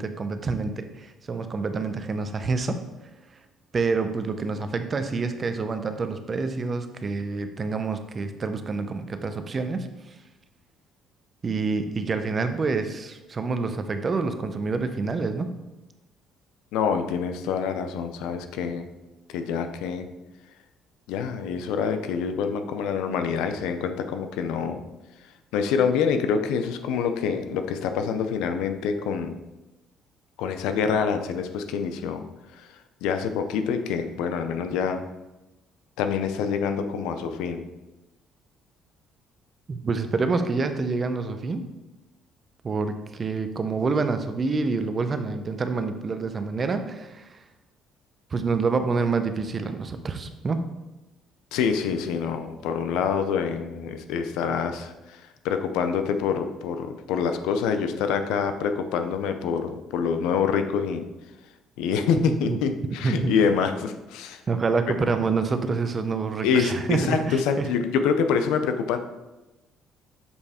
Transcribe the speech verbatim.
completamente, somos completamente ajenos a eso. Pero pues lo que nos afecta sí es que suban tanto los precios, que tengamos que estar buscando como que otras opciones. Y, y que al final pues somos los afectados, los consumidores finales, ¿no? No, y tienes toda la razón, sabes que, que ya que ya es hora de que ellos vuelvan como a la normalidad y se den cuenta como que no, no hicieron bien, y creo que eso es como lo que, lo que está pasando finalmente con, con esa guerra de aranceles pues que inició ya hace poquito y que bueno, al menos ya también está llegando como a su fin. Pues esperemos que ya esté llegando a su fin, porque como vuelvan a subir y lo vuelvan a intentar manipular de esa manera, pues nos lo va a poner más difícil a nosotros, ¿no? Sí, sí, sí, no. Por un lado eh, es- estarás preocupándote por, por, por las cosas y yo estaré acá preocupándome por, por los nuevos ricos y, y, y demás. Ojalá que fuéramos nosotros esos nuevos ricos. Es, exacto, exacto. Yo, yo creo que por eso me preocupa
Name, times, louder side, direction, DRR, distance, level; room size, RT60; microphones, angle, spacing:
voice 1, 0.0-2.8 3.7-10.2 11.4-15.5 39.7-41.7 42.6-47.4 48.3-50.6 62.3-62.6 62.9-63.3 64.5-67.7, right 4 dB, 35° right, 8 dB, 0.6 m, -27 dB
voice 2, 16.7-18.9 19.3-20.1 21.1-24.8 25.5-29.4 30.4-32.2 32.5-32.7 33.0-35.0 36.0-37.6 51.5-61.0 61.8-64.4 66.4-69.0, left 6 dB, 90° left, 8 dB, 0.5 m, -26 dB
7.0 x 3.2 x 4.2 m, 1.0 s
cardioid pair, 105°, 0 cm